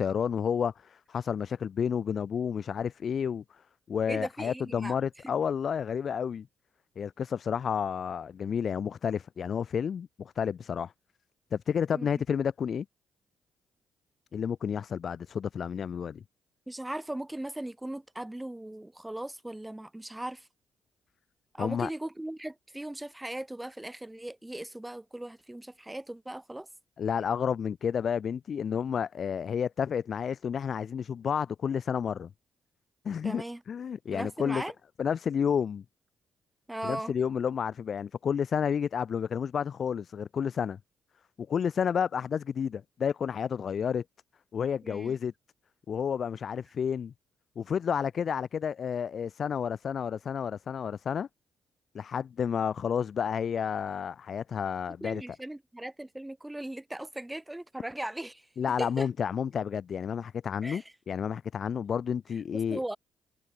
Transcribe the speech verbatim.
طيران، وهو حصل مشاكل بينه وبين ابوه ومش عارف ايه و... ايه ده، في ايه وحياته يا جماعه؟ اتدمرت. اه والله غريبة قوي. هي القصة بصراحة جميلة يعني، مختلفة يعني، هو فيلم مختلف بصراحة. تفتكر طب نهاية مم. الفيلم ده تكون ايه؟ إيه اللي ممكن يحصل بعد الصدف اللي عم يعملوها دي؟ مش عارفه، ممكن مثلا يكونوا اتقابلوا وخلاص، ولا مع... مش عارفه. او ممكن هما يكون كل واحد فيهم شاف حياته بقى في الاخر، ي- يئسوا بقى، وكل واحد فيهم شاف حياته بقى وخلاص. لا، الاغرب من كده بقى يا بنتي ان هما آه، هي اتفقت معايا، قالت له ان احنا عايزين نشوف بعض كل سنة مرة. كمان في يعني نفس كل س... الميعاد. في نفس اليوم. في نفس اه. اليوم اللي هم عارفين بقى يعني، فكل سنه بيجي يتقابلوا، ما بيكلموش بعض خالص غير كل سنه. وكل سنه بقى باحداث جديده، ده يكون حياته اتغيرت وهي مم. اتجوزت وهو بقى مش عارف فين. وفضلوا على كده على كده آه، آه، سنه ورا سنه ورا سنه ورا سنه ورا سنه، لحد ما خلاص بقى هي حياتها فيلم بعدت. عشان انت حرقت الفيلم كله اللي انت اصلا جاي تقولي اتفرجي عليه. لا لا، ممتع ممتع بجد يعني، مهما حكيت عنه يعني، مهما حكيت عنه برضو انت بص، ايه. هو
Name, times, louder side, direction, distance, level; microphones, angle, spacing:
voice 1, 0.0-3.4 3.9-6.5 7.0-10.9 11.5-12.9 14.3-16.2 21.6-21.9 27.0-32.3 33.0-34.6 35.0-35.8 36.8-40.8 41.4-44.0 44.5-45.3 45.9-47.1 47.6-51.3 51.9-55.2 58.6-62.8, left 7 dB, 55° left, 2.3 m, -30 dB
voice 2, 4.1-5.0 5.2-5.3 11.9-12.2 16.7-20.5 21.5-26.7 33.2-33.6 34.1-34.7 36.7-37.2 44.8-45.2 55.0-58.5 58.8-59.1 60.6-60.9 62.5-63.0, right 1 dB, 10° right, 7.6 m, -38 dB
supercardioid pair, 50°, 0 cm